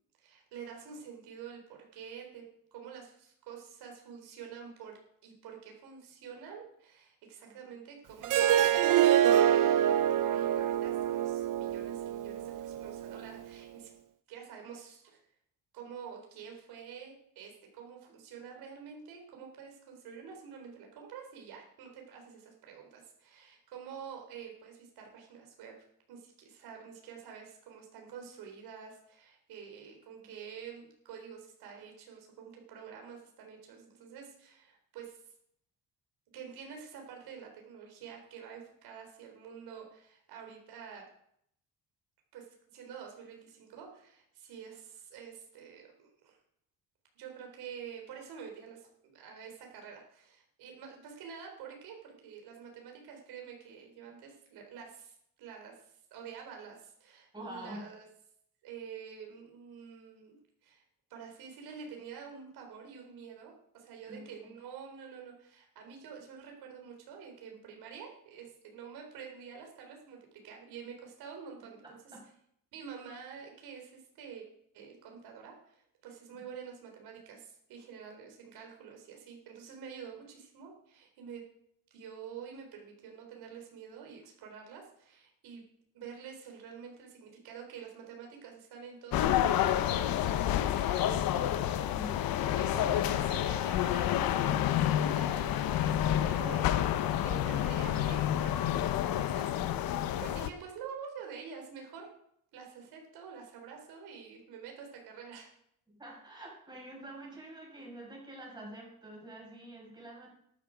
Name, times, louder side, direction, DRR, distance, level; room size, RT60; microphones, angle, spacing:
voice 1, 0.2-2.4 2.7-4.9 5.2-13.9 14.3-15.2 15.7-25.8 26.1-35.2 36.3-41.0 42.3-42.5 42.7-46.4 47.2-58.1 58.6-60.4 60.6-60.8 61.1-71.8 72.7-74.4 74.7-81.4 81.9-85.6 85.9-92.0 92.6-94.1 94.3-102.1 102.5-105.5, right 7 dB, 90° right, 2 dB, 3.8 m, -48 dB
Harp, 8.2-13.4, right 11 dB, 55° right, 0.8 m, -26 dB
voice 2, 57.3-57.8 64.0-64.5 71.8-72.3 91.8-92.2 105.9-110.3, right 1 dB, 10° right, -3 dB, 5.8 m, -47 dB
sound 1, 89.1-100.5, left 11 dB, 65° left, 0.9 m, -29 dB
13.0 x 11.5 x 5.0 m, 0.71 s
cardioid pair, 150°, 37 cm